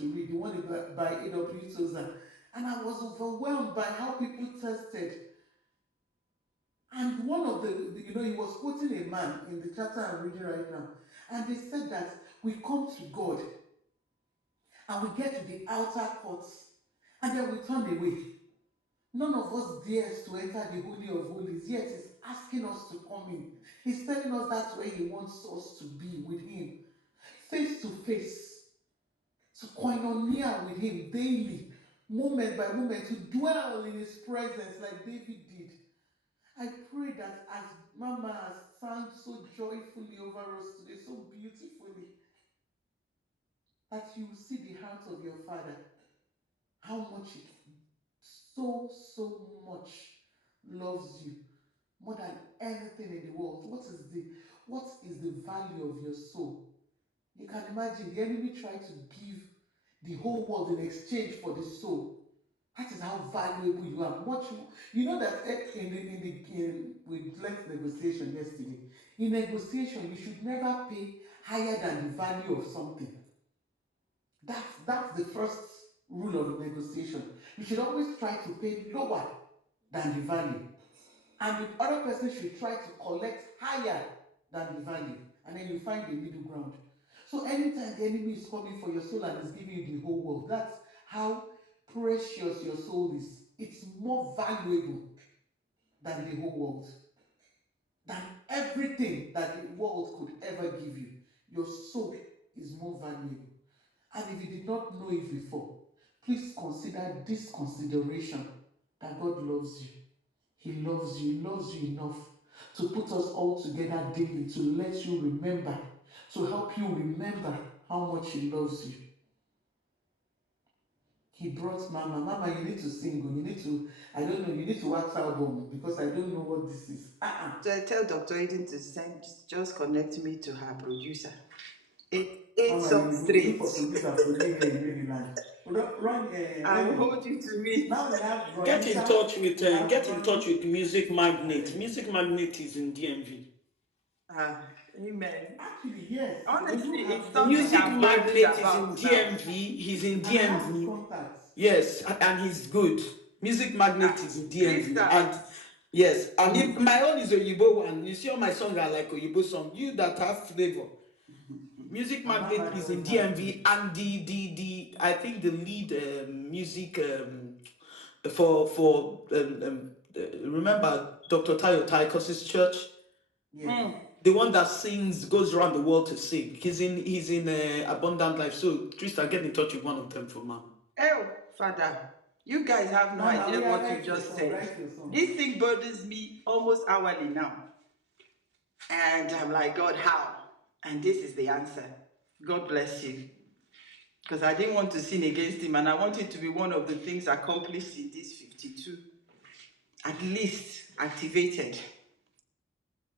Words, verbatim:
to read, the one by A W Tozer. And I was overwhelmed by how people tested. And one of the, you know, he was quoting a man in the chapter I'm reading right now. And they said that we come to God and we get to the outer courts and then we turn away. None of us dares to enter the Holy of Holies, yet he's asking us to come in. He's telling us that's where he wants us to be with him, face to face, to koinonia with him daily, moment by moment, to dwell in his presence like David did. I pray that as Mama has sung so joyfully over us today, so beautifully, that you will see the heart of your Father, how much he so, so much loves you, more than anything in the world. What is the, what is the value of your soul? You can imagine the enemy tried to give the whole world in exchange for the soul. That is how valuable you are. Much more. You know that in the, in the in, we left negotiation yesterday. In negotiation, you should never pay higher than the value of something. That's that's the first rule of negotiation. You should always try to pay lower than the value, and the other person should try to collect higher than the value, and then you find the middle ground. So anytime the enemy is coming for your soul and is giving you the whole world, that's how precious your soul is. It's more valuable than the whole world, than everything that the world could ever give you. Your soul is more valuable. And if you did not know it before, please consider this consideration, that God loves you. He loves you. He loves you enough to put us all together daily, to let you remember, to help you remember how much he loves you. He brought Mama. Mama, you need to sing. You need to, I don't know, you need to wax album because I don't know what this is. Uh-uh. So I tell Doctor Eden to send, just connect me to her producer. Eight, eight songs straight. I will hold you to me. Get in touch with uh, get in touch with Music Magnet. Music Magnet is in D M V. Ah, amen. Actually, yes. Honestly, it's something Music Magnet is in D M V. He's in D M V. Yes, and he's good. Music Magnet ah, is in D M V. And yes, and if my own is a Oyibo one, you see all my songs are like Oyibo song. You that have flavor. Music Magnet is in D M V, and the the the I think the lead um, music um, for for um, um, uh, remember Doctor Tayo Taikos' church, yeah. mm. the one that sings goes around the world to sing. He's in he's in uh, Abundant Life. So Trista, get in touch with one of them for mom. Oh, Father, you guys have no, no idea no, what you just said. This thing bothers me almost hourly now, and I'm like, God, how? And this is the answer. God bless you. Because I didn't want to sin against him, and I wanted to be one of the things accomplished in this fifty-two. At least activated.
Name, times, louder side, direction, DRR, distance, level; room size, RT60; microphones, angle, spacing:
voice 1, 0.0-5.1 6.9-13.5 14.7-16.6 17.2-18.3 19.1-26.7 27.2-28.6 29.5-31.8 32.1-35.7 36.6-38.6 38.8-42.0 43.9-45.8 46.8-47.4 47.7-47.8 48.2-50.1 50.6-51.3 52.0-56.5 57.4-59.4 60.0-62.1 62.7-73.1 74.4-75.8 76.1-79.3 79.9-84.0 84.5-85.2 85.4-86.7 87.1-91.4 91.9-95.0 96.0-96.9 98.1-101.1 101.5-102.2 102.5-103.4 104.1-105.6 106.2-108.5 109.0-109.9 110.6-119.0 121.3-127.6 132.7-135.3 135.7-137.0 137.9-139.1 139.6-140.4 141.4-141.8 145.6-146.4 146.7-148.3 150.2-151.3 162.2-163.5 173.5-173.8 183.2-185.2, equal, 25° right, -4 dB, 3.2 m, -35 dB
voice 2, 127.6-131.7 132.1-132.2 132.6-133.5 133.9-134.3 134.6-134.7 136.6-138.2 144.3-145.6 146.5-149.3 149.9-150.0 154.0-154.2 154.6-155.2 156.5-156.7 161.3-161.9 173.6-174.0 181.0-182.1 182.5-184.6 185.1-187.6 188.8-190.5 190.8-191.9 192.4-193.2 193.7-194.0 194.3-199.0 199.4-199.7 200.0-201.9, right 2 dB, 80° right, 2 dB, 1.9 m, -29 dB
voice 3, 138.6-143.4 146.7-146.8 147.3-150.9 151.6-153.1 153.4-155.3 155.6-155.7 155.9-160.9 161.9-167.5 167.9-169.8 170.1-172.8 174.2-180.7, left 1 dB, 35° left, 2 dB, 1.5 m, -27 dB
22.0 x 14.5 x 2.6 m, 0.67 s
head